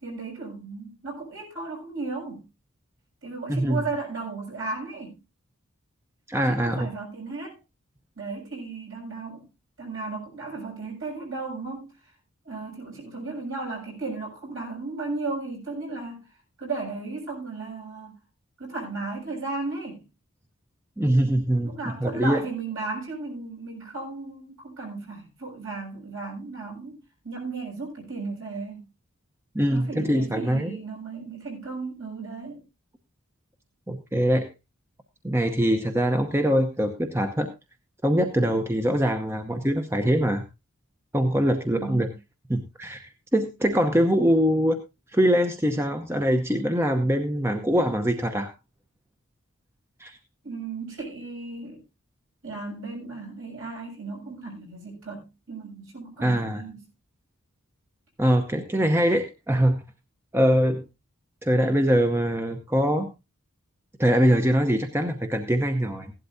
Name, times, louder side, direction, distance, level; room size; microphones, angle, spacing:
voice 1, 0.0-2.5 3.2-5.2 6.5-7.6 8.2-9.5 9.8-11.9 12.4-16.3 16.6-18.1 18.6-20.0 21.6-28.9 29.7-32.6 41.7-42.1 50.4-51.8 52.4-56.8, right 3 dB, 60° right, 7.3 m, -35 dB
voice 2, 3.5-3.9 6.3-6.9 21.0-21.7 22.0-22.4 29.5-30.8 33.9-34.5 35.2-37.5 38.0-40.4 41.1-42.1 42.5-44.8 45.1-48.5 50.0-50.2 56.2-56.6 58.2-59.8 60.3-60.8 61.4-63.1 64.0-66.1, equal, 10° right, 0.8 m, -23 dB
16.5 x 11.5 x 2.7 m
head